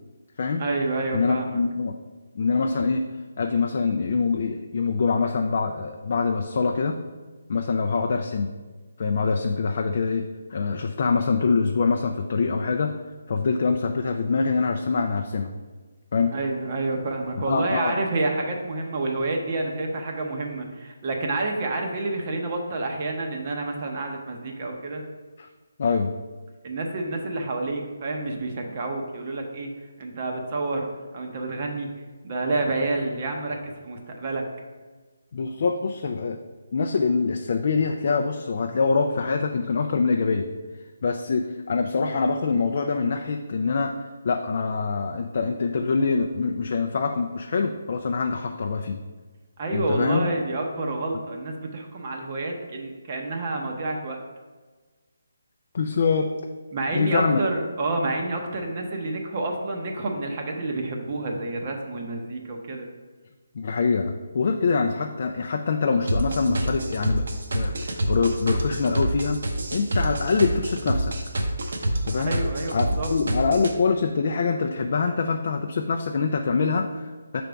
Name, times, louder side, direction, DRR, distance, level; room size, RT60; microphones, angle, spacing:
voice 1, 0.6-1.6 16.3-25.0 26.6-29.7 30.0-30.9 31.1-31.9 32.2-33.6 33.8-34.4 49.6-54.2 56.7-62.9 72.2-73.1, right 2 dB, 30° right, 2 dB, 0.7 m, -28 dB
voice 2, 1.1-1.9 2.3-3.0 3.4-7.0 7.5-8.5 9.0-12.9 13.3-15.5 16.1-16.4 17.5-17.9 25.4-25.5 25.8-26.1 35.3-36.4 36.7-40.5 41.0-43.9 44.2-49.0 49.7-50.3 55.7-56.3 56.9-57.4 63.5-67.3 67.5-69.4 69.7-71.2 72.0-72.4 72.7-77.4, left 4 dB, 45° left, 4 dB, 0.3 m, -24 dB
sound 1, 66.1-73.7, right 1 dB, 65° right, 0.8 m, -27 dB
5.8 x 3.4 x 5.0 m, 1.3 s
hypercardioid pair, 170°, 0 cm